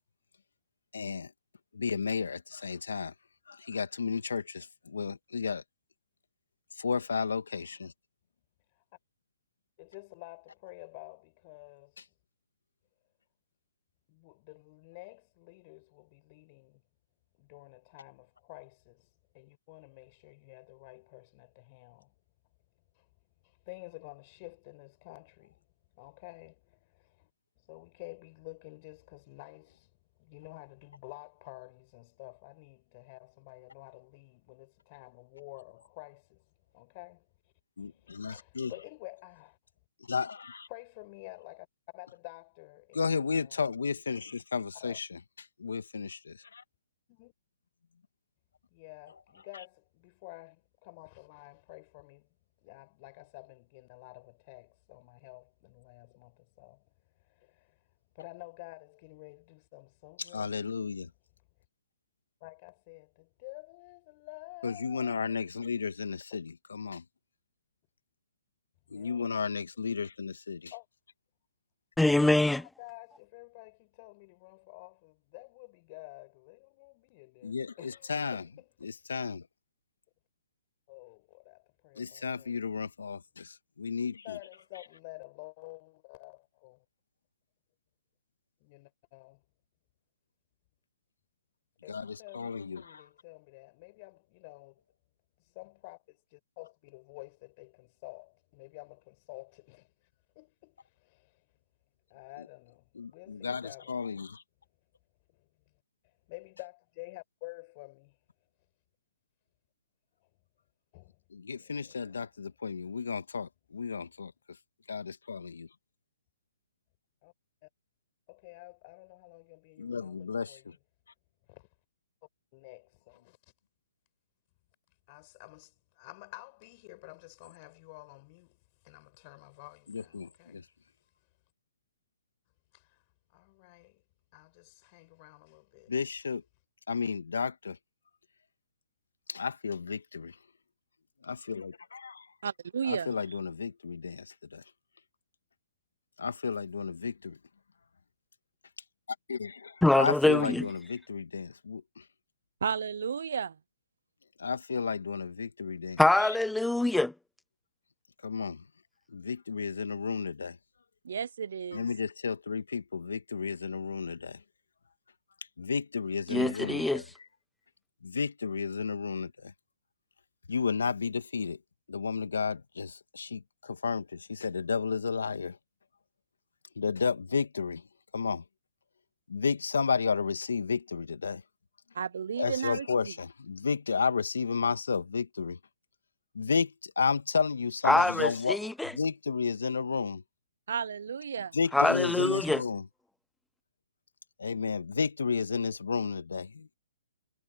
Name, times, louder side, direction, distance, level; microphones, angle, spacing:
voice 1, 0.9-1.3 1.7-3.1 3.5-5.6 6.7-7.9 37.8-38.7 40.1-40.7 42.9-46.6 60.2-61.1 64.6-67.0 68.9-70.7 77.4-78.5 78.8-79.5 82.0-84.4 91.9-93.0 102.9-104.4 111.3-114.3 114.9-115.7 119.8-120.8 129.9-130.7 135.9-136.4 136.9-137.8 139.3-140.4 141.2-142.3 142.8-144.6 146.2-147.4 149.3-152.1 154.4-156.4 158.2-158.7 159.1-160.6 161.7-164.4 165.6-167.1 168.0-169.5 170.5-171.6 171.9-175.6 176.8-177.9 178.1-178.4 179.3-181.4 182.4-185.6 186.3-190.2 191.5-192.9 194.4-196.7, left 5 dB, 80° left, 2.0 m, -32 dB
voice 2, 9.8-12.1 14.1-16.8 17.4-19.1 19.3-22.1 23.0-23.1 23.4-25.6 25.9-27.3 27.6-29.9 30.2-36.5 36.7-37.3 37.8-39.6 40.7-41.7 41.9-43.7 44.7-45.0 47.1-47.3 48.7-52.3 52.6-57.8 58.2-60.5 62.4-65.4 68.9-69.3 70.7-70.9 72.3-78.9 80.9-82.6 84.2-86.8 88.6-89.4 91.8-94.8 95.5-99.9 100.4-101.5 102.1-104.2 105.3-105.5 106.0-108.2 110.9-111.2 111.5-112.3 117.2-117.3 117.6-117.7 118.3-120.8 121.5-121.7 122.5-123.4 125.1-130.6 132.7-133.0 133.3-134.0 134.3-135.9, left 25 dB, 40° left, 7.0 m, -50 dB
voice 3, 72.0-72.6 149.8-150.7 156.0-157.1 166.3-167.0 187.8-188.9 191.7-192.6, left 2 dB, 5° left, 0.5 m, -24 dB
voice 4, 142.4-143.1 152.6-153.6 161.0-161.9 181.9-182.9 190.7-191.5, right 7 dB, 75° right, 0.5 m, -33 dB
hypercardioid pair, 135°, 0 cm